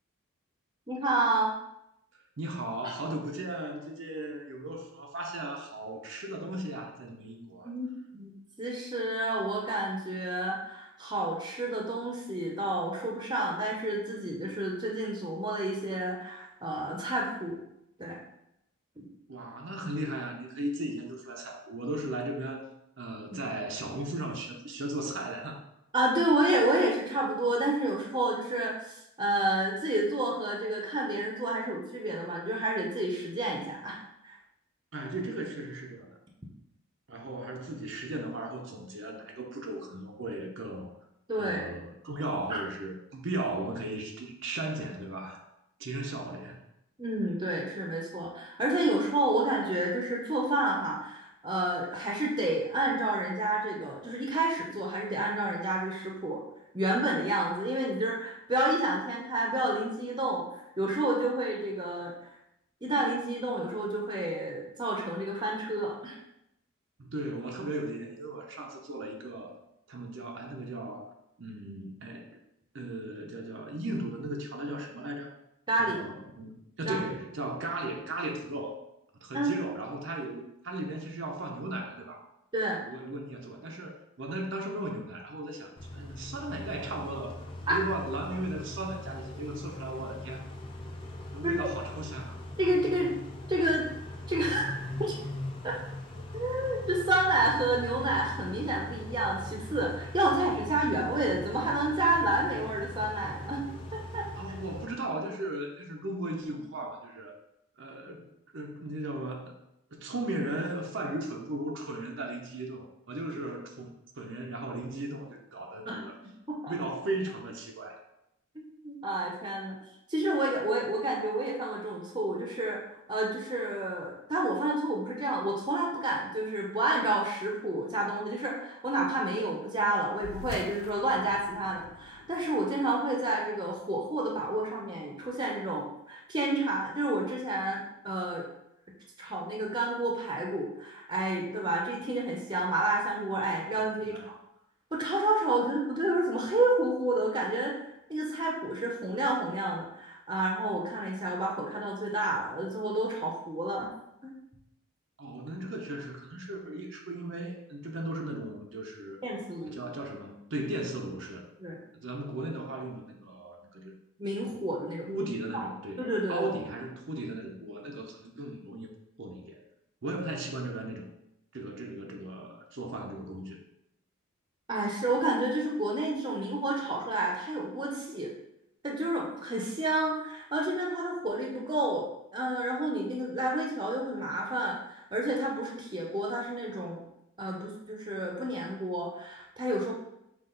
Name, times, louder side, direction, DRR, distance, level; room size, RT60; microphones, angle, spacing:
voice 1, 0.9-1.5 7.6-17.6 18.0-18.2 19.0-19.1 23.3-23.4 25.9-34.0 34.2-34.4 41.3-41.7 42.5-42.6 47.0-56.4 56.7-62.3 62.8-66.2 75.7-76.0 76.9-77.0 79.3-79.5 82.5-82.8 87.7-87.8 91.4-91.7 92.6-93.1 93.5-93.8 94.3-94.7 95.0-95.1 95.6-95.7 96.3-103.6 103.9-104.3 115.8-116.7 118.5-119.8 120.1-122.8 123.1-138.5 139.2-144.3 144.9-147.7 148.1-153.9 154.2-154.3 159.2-159.8 161.6-161.8 164.2-165.1 166.0-166.4 174.7-178.3 178.8-182.0 182.3-187.0 187.4-189.9, right 1 dB, 20° right, -1 dB, 0.7 m, -30 dB
voice 2, 2.4-7.7 19.3-22.7 23.0-25.6 34.9-36.1 37.1-40.9 41.4-45.4 45.8-46.7 67.0-69.5 69.9-71.1 71.4-72.4 72.7-75.3 75.8-78.8 79.2-82.2 82.8-87.3 87.7-90.4 91.3-92.4 104.4-107.4 107.8-109.5 109.9-116.2 116.7-118.0 144.0-144.3 155.2-159.2 159.6-161.5 161.9-163.9 165.1-166.0 166.3-168.9 169.2-169.6 170.0-171.1 171.5-173.6, right 1 dB, 60° right, 1 dB, 0.6 m, -37 dB
Car / Idling / Accelerating revving vroom, 85.8-104.9, left 1 dB, 25° left, 0.5 m, -41 dB
sound 1, 130.2-135.1, left 5 dB, 85° left, 0.3 m, -48 dB
5.6 x 2.4 x 3.8 m, 0.82 s
head